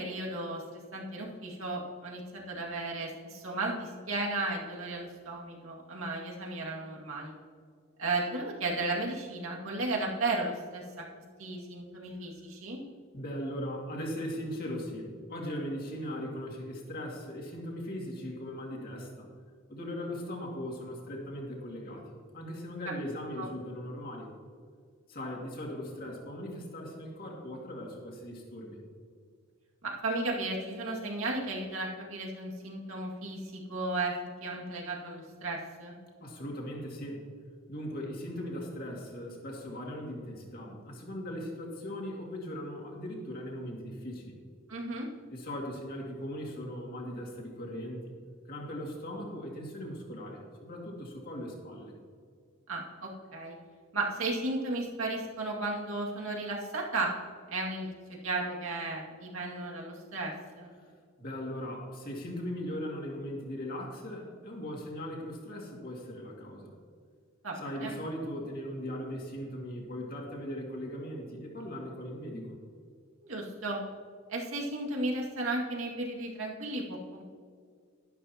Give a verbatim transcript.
Periodo stressante in ufficio ho iniziato ad avere spesso mal di schiena e dolori allo stomaco, ma gli esami erano normali. Eh, ti volevo chiedere, la medicina collega davvero lo stress a questi sintomi fisici? Beh, allora, ad essere sincero, sì. Oggi la medicina riconosce che stress e sintomi fisici come mal di testa o dolore allo stomaco sono strettamente collegati, anche se magari gli esami Capisco. risultano normali. Sai, di solito lo stress può manifestarsi nel corpo attraverso questi disturbi. Ma fammi capire, ci sono segnali che aiutano a capire se un sintomo fisico è effettivamente legato allo stress? Assolutamente sì. Dunque, i sintomi da stress spesso variano di intensità, a seconda delle situazioni o peggiorano addirittura nei momenti difficili. Mhm. Di solito i segnali più comuni sono mal di testa ricorrenti, crampi allo stomaco e tensione muscolare, soprattutto su collo e spalle. Ah, ok. Ma se i sintomi spariscono quando sono rilassata, è un indizio chiaro che dipendono dallo stress? Beh, allora, se i sintomi migliorano nei momenti di relax, è un buon segnale che lo stress può essere la causa. Va Sai, di bene. solito tenere un diario dei sintomi può aiutarti a vedere i collegamenti e parlarne con il medico. Giusto. E se i sintomi restano anche nei periodi tranquilli può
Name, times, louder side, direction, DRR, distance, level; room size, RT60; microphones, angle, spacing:
voice 1, 0.0-7.3 8.0-11.0 11.4-12.8 23.4-23.5 29.8-34.1 34.4-36.0 44.7-45.1 52.7-53.6 53.9-57.1 57.5-57.9 58.2-60.7 67.4-67.9 73.2-73.8 74.3-77.2, right 2 dB, 85° right, -2 dB, 2.1 m, -34 dB
voice 2, 13.1-19.3 19.7-22.1 22.3-24.3 25.1-28.8 36.2-37.3 37.7-44.4 45.3-48.1 48.5-52.0 61.2-66.7 67.6-72.6, equal, 45° left, -1 dB, 2.2 m, -39 dB
12.0 x 11.5 x 2.9 m, 2.1 s
head